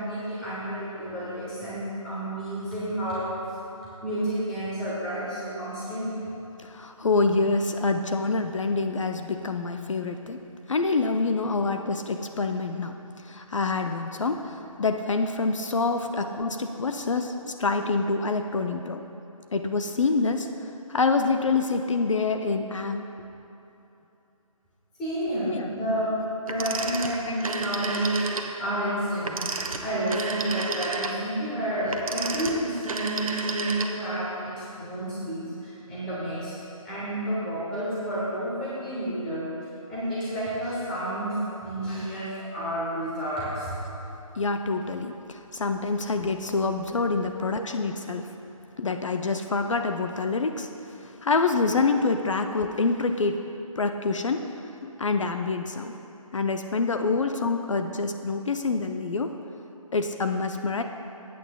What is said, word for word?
really unpredictable. It's an amazing how music can surprise you constantly. Oh yes, a genre blending has become my favorite thing. And I love, you know, how artists experiment now. I had one song that went from soft acoustic verses straight into electronic drop. It was seamless. I was literally sitting there in awe. Same here. The production and the harmonies are insane. I remember that recently where every instrument seemed to have its own space in the mix, and the vocals were perfectly layered. And it's like the sound engineers are wizards. Yeah, totally. Sometimes I get so absorbed in the production itself that I just forgot about the lyrics. I was listening to a track with intricate percussion and ambient sound, and I spent the whole song uh, just noticing the layer. It's a mesmerizing.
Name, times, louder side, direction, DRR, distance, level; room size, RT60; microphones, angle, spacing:
voice 1, 0.0-3.2 4.0-6.2 25.0-26.1 26.5-28.2 28.6-29.4 29.8-36.5 36.8-39.5 39.9-43.7, right 1 dB, 5° left, -10 dB, 0.8 m, -30 dB
voice 2, 6.6-10.4 10.7-12.9 13.2-19.0 19.5-23.1 25.3-25.7 44.4-48.3 48.8-50.7 51.0-53.4 53.8-54.5 54.8-55.9 56.3-59.3 59.9-60.8, left 3 dB, 60° left, 6 dB, 0.5 m, -26 dB
Telephone, 26.5-28.5 29.2-34.2, right 3 dB, 75° right, 0.8 m, -31 dB
14.5 x 8.5 x 2.3 m, 2.9 s
figure-of-eight pair, 170°, 18 cm